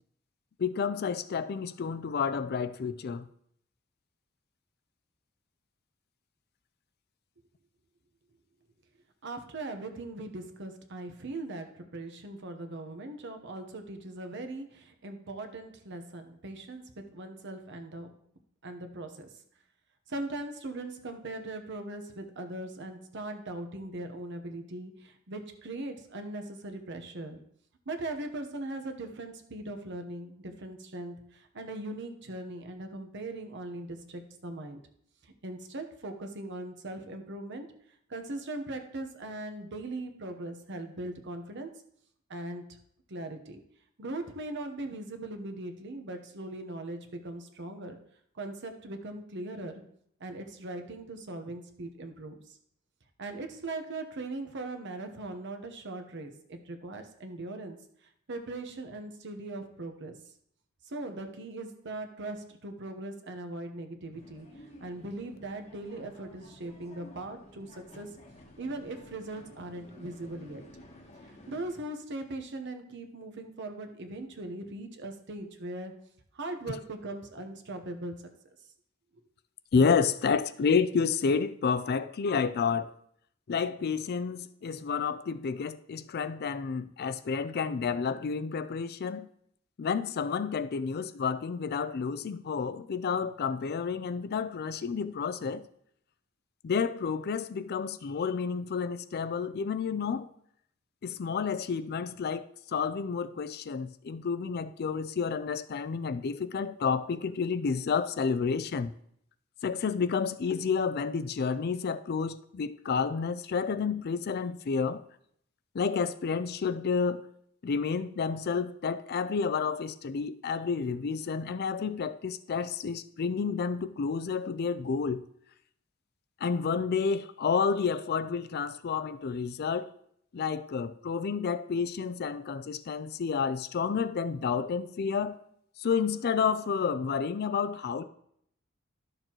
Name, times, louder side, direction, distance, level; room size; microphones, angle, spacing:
voice 1, 0.6-3.3 79.7-82.9 83.5-89.3 89.8-95.6 96.6-100.3 101.0-108.9 109.6-115.0 115.7-117.3 117.6-125.2 126.4-129.9 130.3-135.4 135.8-138.0, left 5 dB, 50° left, 0.4 m, -30 dB
voice 2, 9.2-18.1 18.6-19.3 20.1-27.4 27.9-34.8 35.2-37.7 38.1-41.7 42.3-42.8 43.1-43.6 44.0-48.0 48.3-49.8 50.2-52.4 53.2-57.8 58.3-60.2 60.8-68.1 68.6-70.6 71.2-76.0 76.3-78.1, right 2 dB, 60° right, 1.0 m, -40 dB
sound 1, 64.1-71.8, left 1 dB, 30° left, 1.1 m, -53 dB
12.0 x 6.6 x 3.0 m
head